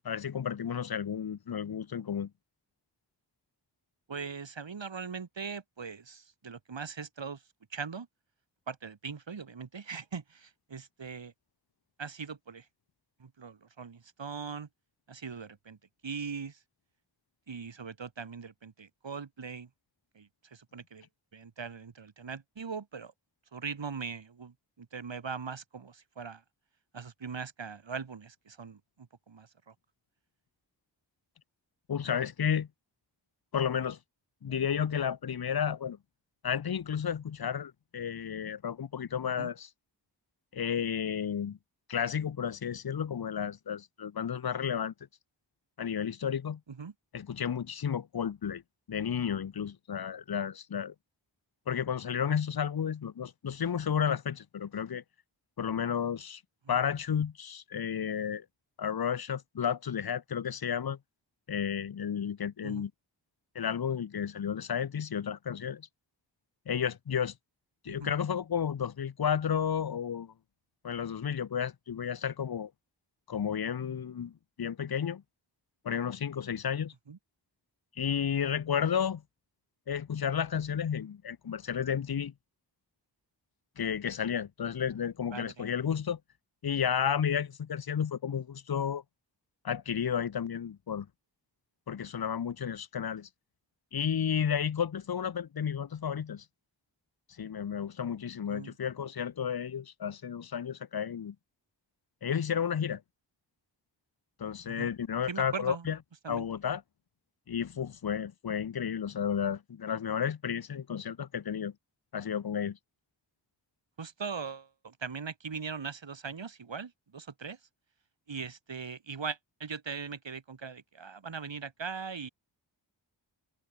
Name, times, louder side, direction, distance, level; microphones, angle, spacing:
voice 1, 0.0-2.3 31.9-32.7 33.5-34.0 34.4-36.0 36.4-39.7 40.5-41.6 41.9-44.9 45.8-46.6 47.1-48.6 48.9-50.9 51.7-55.0 55.6-56.4 56.7-58.4 58.8-61.0 61.5-62.9 63.5-65.9 66.7-67.3 67.8-70.3 70.8-72.7 73.3-75.2 75.8-76.9 78.0-79.2 79.9-82.3 83.8-86.2 86.6-89.0 89.6-91.1 91.9-93.3 93.9-96.4 97.4-101.3 102.2-103.0 104.4-106.0 106.3-106.8 107.5-111.7 112.1-112.8, left 8 dB, 55° left, 0.9 m, -32 dB
voice 2, 4.1-7.4 7.7-8.1 8.7-11.3 12.0-12.7 13.2-14.7 15.1-15.8 16.0-16.6 17.5-19.7 20.2-21.1 21.3-23.1 23.5-26.4 26.9-29.7 39.4-39.5 46.7-46.9 56.7-56.8 62.6-62.9 67.9-68.1 77.1-77.2 85.3-85.7 98.5-98.7 104.7-104.9 105.3-105.9 106.2-106.5 114.0-117.6 118.3-122.3, right 5 dB, 75° right, 3.8 m, -40 dB
wide cardioid pair, 75°, 45 cm